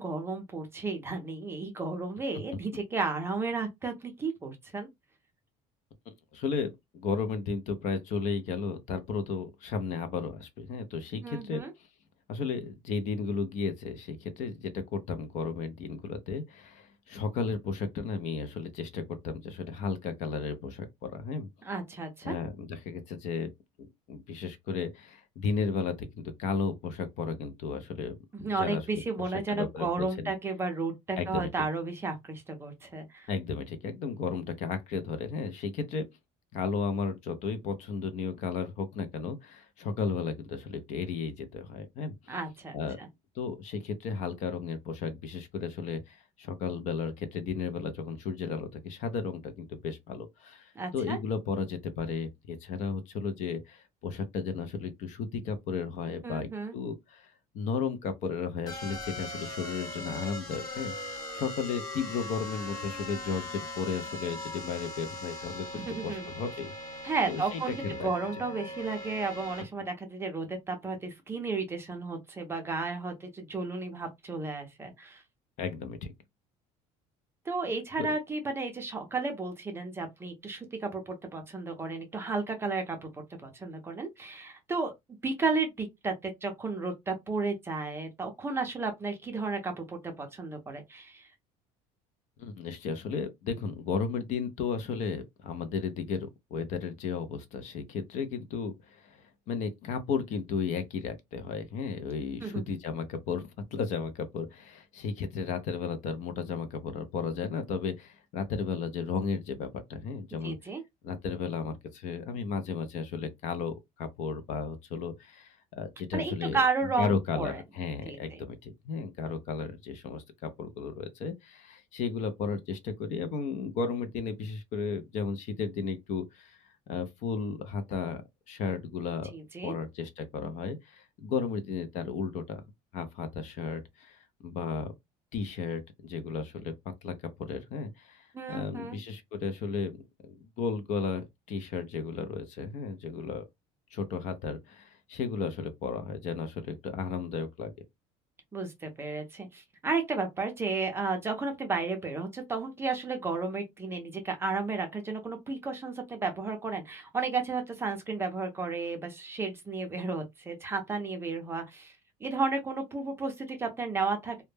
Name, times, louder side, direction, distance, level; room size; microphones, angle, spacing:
voice 1, 0.0-4.9 11.2-11.7 21.6-22.4 28.3-33.3 42.3-43.1 50.8-51.2 56.2-56.8 65.7-66.3 67.0-67.7 68.0-75.2 77.5-83.1 83.4-84.9 85.2-91.2 102.4-102.6 110.4-110.8 116.1-117.6 118.0-118.4 129.3-129.7 138.3-139.0 148.5-161.9 162.2-164.4, right 4 dB, 15° right, 0.5 m, -33 dB
voice 2, 6.1-6.7 7.0-11.6 12.3-21.5 22.2-23.5 23.8-28.2 28.6-29.0 29.5-30.3 31.2-31.5 33.3-36.0 36.5-42.3 42.7-43.0 43.4-65.7 66.0-66.7 67.3-68.1 75.6-76.0 78.0-78.2 92.4-110.6 111.0-116.6 117.0-126.6 126.9-128.2 128.5-129.3 129.6-132.6 132.9-134.9 135.3-136.7 137.0-137.1 137.5-139.9 140.2-143.4 143.9-147.7, left 5 dB, 50° left, 0.5 m, -34 dB
sound 1, 58.7-69.6, left 1 dB, 20° left, 1.0 m, -40 dB
2.1 x 2.0 x 3.1 m
cardioid pair, 160°, 16 cm